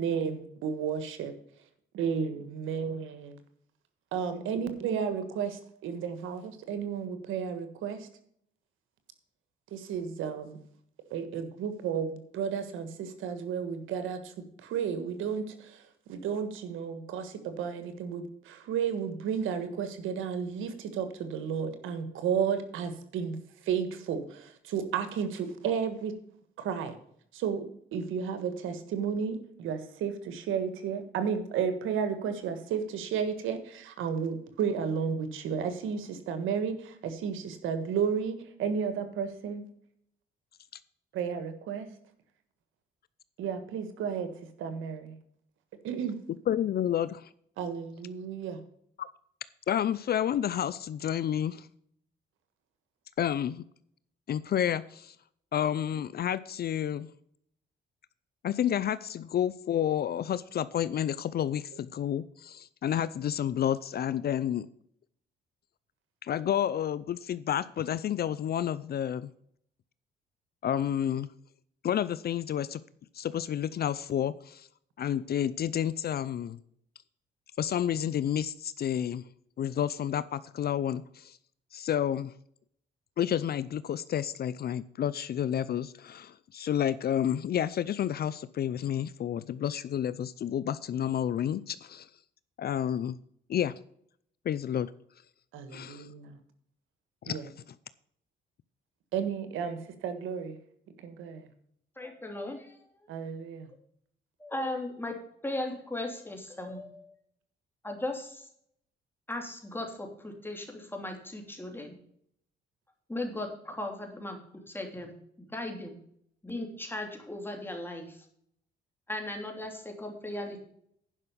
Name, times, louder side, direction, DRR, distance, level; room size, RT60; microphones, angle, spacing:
voice 1, 0.0-1.3 2.0-3.3 4.1-8.1 9.7-10.6 11.1-14.2 14.6-15.8 16.1-23.4 23.6-26.1 26.6-27.0 27.3-27.6 27.9-39.6 41.1-41.9 43.4-44.3 44.6-45.1 45.8-46.2 47.6-48.6 95.5-96.4 97.3-97.5 99.1-100.6 101.0-101.5 103.1-103.7, right 7 dB, 90° right, 9 dB, 1.5 m, -32 dB
voice 2, 46.5-47.3 49.0-49.1 49.7-51.7 53.2-53.6 54.3-55.2 55.5-57.1 58.4-64.7 66.2-69.3 70.6-71.3 71.8-72.8 73.1-74.7 75.0-76.6 77.6-79.2 79.6-81.4 81.7-82.3 83.2-92.1 92.6-93.2 93.5-93.7 94.5-94.9 95.7-96.1 97.2-97.4, left 10 dB, 50° left, 17 dB, 0.5 m, -30 dB
voice 3, 102.0-102.9 104.4-105.1 105.4-107.1 107.8-108.5 109.3-112.0 113.1-114.4 114.7-116.0 116.4-118.3 119.1-120.6, left 1 dB, 10° left, 3 dB, 2.9 m, -37 dB
11.0 x 5.6 x 6.8 m, 0.67 s
cardioid pair, 90°, 20 cm